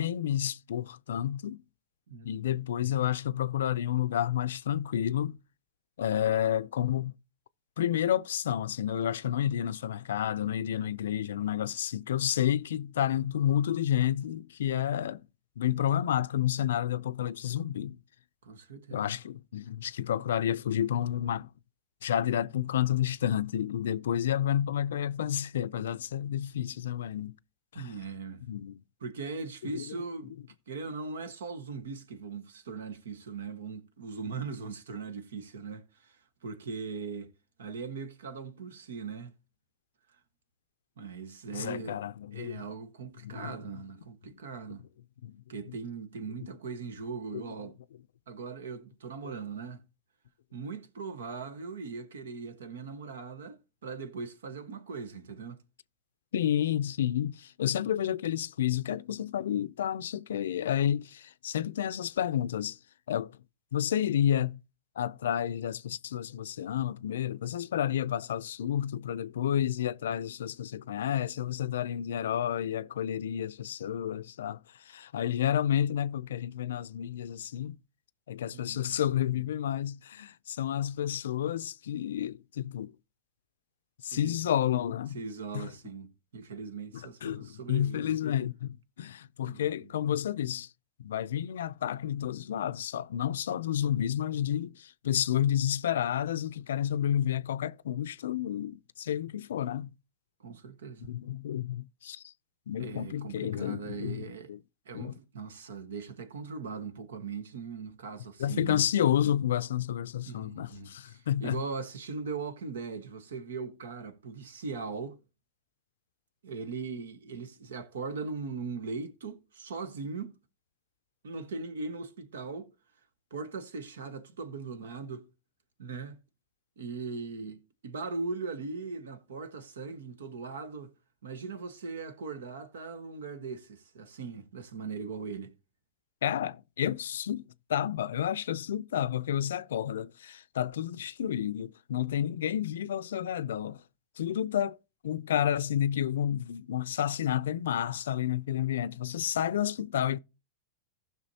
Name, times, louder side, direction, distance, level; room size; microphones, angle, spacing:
voice 1, 0.0-1.6 2.2-5.4 6.0-7.1 7.8-15.2 15.6-18.0 18.9-21.5 22.0-27.3 27.7-27.9 28.5-28.8 29.7-30.0 41.5-42.6 43.2-43.5 45.2-45.4 47.3-47.4 56.3-62.8 63.1-63.3 63.7-64.6 65.0-74.6 74.9-77.8 78.3-82.9 84.0-85.2 85.5-85.7 86.9-90.7 91.0-99.9 101.1-102.3 102.7-104.6 104.9-105.1 108.4-111.6 136.2-143.8 144.2-144.8 145.0-150.2, left 10 dB, 85° left, 0.4 m, -30 dB
voice 2, 2.1-2.4 18.4-19.2 27.7-28.4 29.0-30.3 30.7-37.3 37.6-39.3 41.0-42.0 42.3-44.8 45.5-47.8 48.3-49.8 50.5-55.6 78.5-78.9 84.1-84.5 85.1-88.2 89.4-89.9 100.4-101.1 102.8-104.5 104.9-108.8 110.3-115.2 116.4-120.4 121.2-122.7 123.3-125.3 125.8-126.2 126.8-130.9 131.2-135.5, right 4 dB, 90° right, 1.3 m, -39 dB
15.5 x 6.1 x 2.8 m
supercardioid pair, 135°, 0 cm